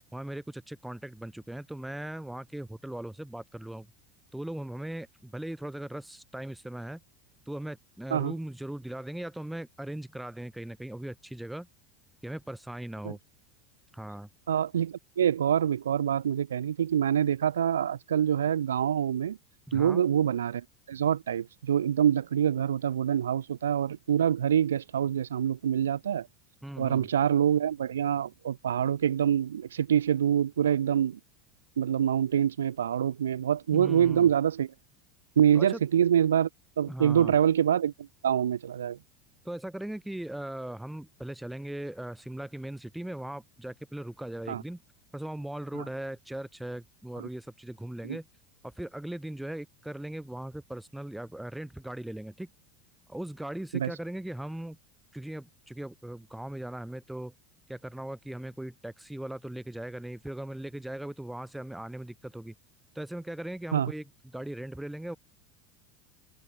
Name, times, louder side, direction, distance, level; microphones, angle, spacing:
voice 1, 0.1-3.9 4.3-7.0 7.5-11.7 12.2-13.2 13.9-14.3 19.7-20.0 26.6-27.1 33.7-34.3 35.5-35.8 36.9-37.3 39.4-44.8 45.1-48.3 48.6-52.5 53.1-54.8 55.1-57.3 57.7-62.5 63.0-65.2, right 1 dB, 5° right, 5.4 m, -39 dB
voice 2, 14.5-19.4 19.7-26.3 26.8-31.2 31.8-34.7 35.4-36.5 36.8-39.0 44.5-44.6 47.2-47.3 48.0-48.2 53.7-53.9 63.7-63.9, right 9 dB, 80° right, 0.6 m, -26 dB
hypercardioid pair, 85°, 0 cm